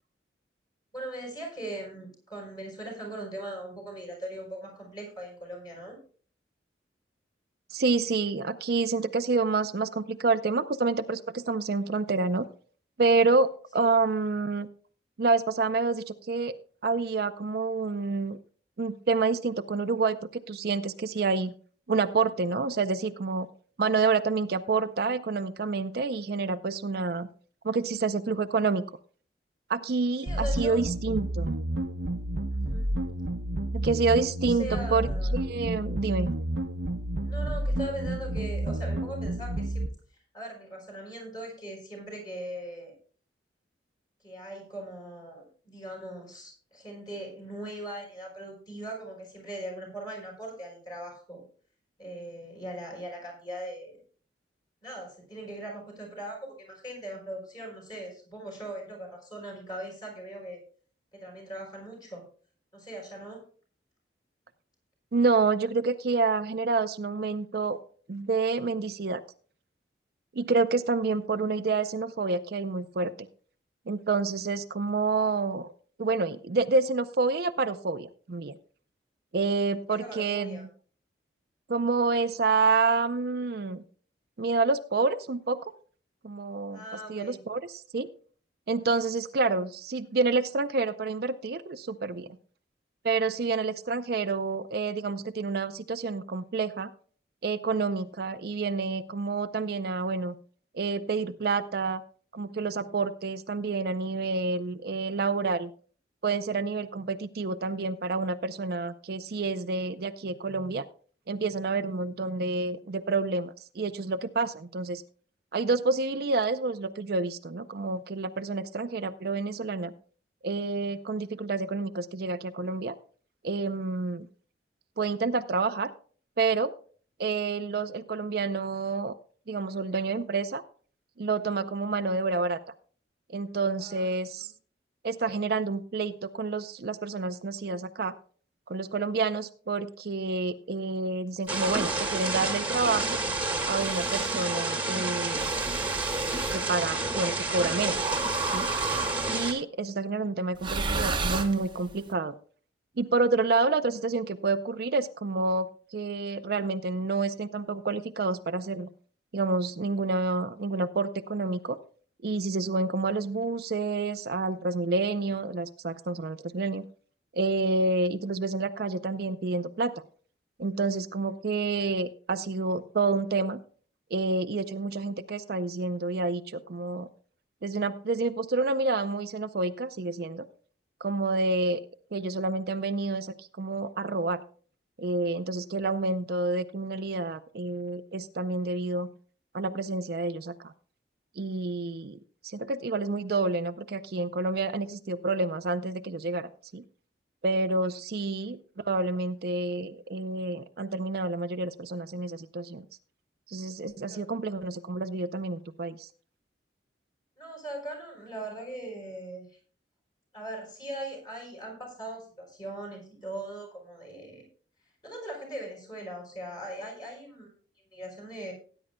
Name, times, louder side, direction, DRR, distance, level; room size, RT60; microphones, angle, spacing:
voice 1, 0.9-6.0 13.7-13.9 30.2-30.8 32.5-32.9 34.5-35.3 37.2-39.8 40.3-42.9 44.2-51.4 52.0-54.0 54.8-60.6 61.1-62.3 62.7-63.5 79.9-80.6 86.7-87.4 133.8-134.1 134.4-134.5 135.2-135.4 204.1-204.2 207.4-209.5 210.3-214.4 215.0-217.5 217.9-218.5, right 1 dB, 25° left, 0 dB, 4.6 m, -40 dB
voice 2, 7.7-12.5 13.0-14.7 15.2-16.5 16.8-18.4 18.8-21.5 21.9-23.5 23.8-27.3 27.6-28.9 29.7-31.5 33.7-36.3 65.1-67.8 68.1-69.2 70.3-73.3 73.9-75.7 76.0-78.6 79.3-80.7 81.7-83.8 84.4-85.7 86.2-88.1 88.7-92.3 93.0-96.9 97.4-100.3 100.7-102.0 102.3-105.7 106.2-110.8 111.3-115.0 115.5-119.9 120.4-122.9 123.4-124.3 125.0-125.9 126.4-126.7 127.2-129.2 129.5-130.6 131.2-132.6 133.3-134.5 135.0-138.1 138.7-143.2 143.7-145.5 146.5-148.2 148.4-148.7 149.3-152.3 153.0-158.9 159.3-161.8 162.2-166.8 167.3-169.9 170.6-173.6 174.1-177.1 177.6-180.5 181.0-181.8 182.1-184.4 185.0-189.1 189.5-190.7 191.4-192.2 192.4-196.8 197.4-198.6 198.9-202.9 203.5-206.1, right 3 dB, 55° right, 11 dB, 0.5 m, -28 dB
sound 1, 30.3-39.9, right 1 dB, 90° right, 0.8 m, -30 dB
sound 2, 141.5-149.5, right 2 dB, 10° right, 1.7 m, -30 dB
sound 3, 141.5-142.2 143.2-144.4 145.3-146.6 147.9-149.5 150.6-152.0, right 3 dB, 25° right, 1.0 m, -33 dB
18.0 x 9.9 x 2.2 m, 0.43 s
head